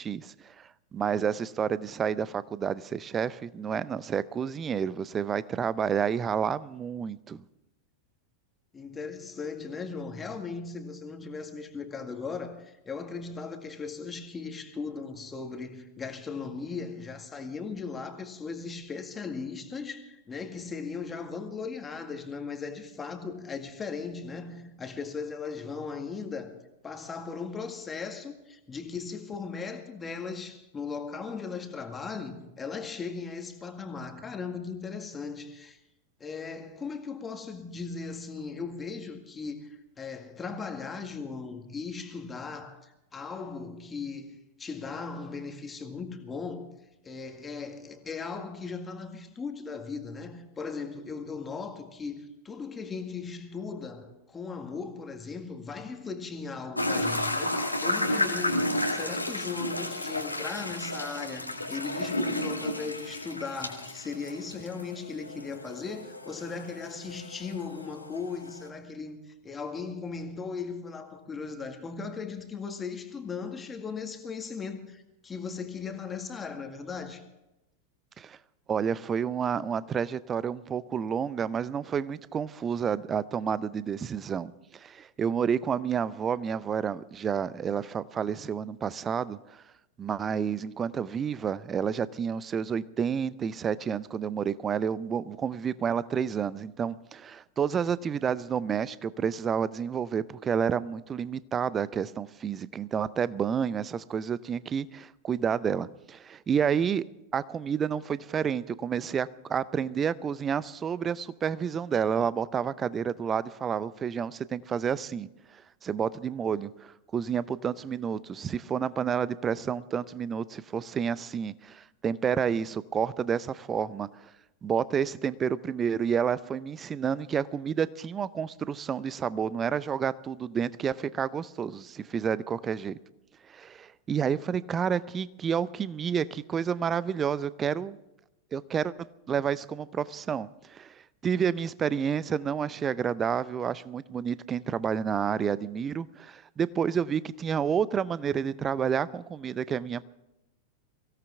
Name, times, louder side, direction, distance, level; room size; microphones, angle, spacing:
voice 1, 0.0-7.4 78.2-78.4 78.7-89.6 90.0-107.1 107.3-115.3 115.5-124.1 124.6-133.0 133.5-138.0 138.5-150.0, right 7 dB, 20° right, 0.6 m, -30 dB
voice 2, 8.7-26.5 26.8-35.8 36.2-46.7 47.0-77.2, left 5 dB, 15° left, 2.0 m, -38 dB
sound 1, 56.7-68.7, left 1 dB, 85° left, 1.9 m, -32 dB
23.5 x 17.0 x 3.6 m
figure-of-eight pair, 90°, 0 cm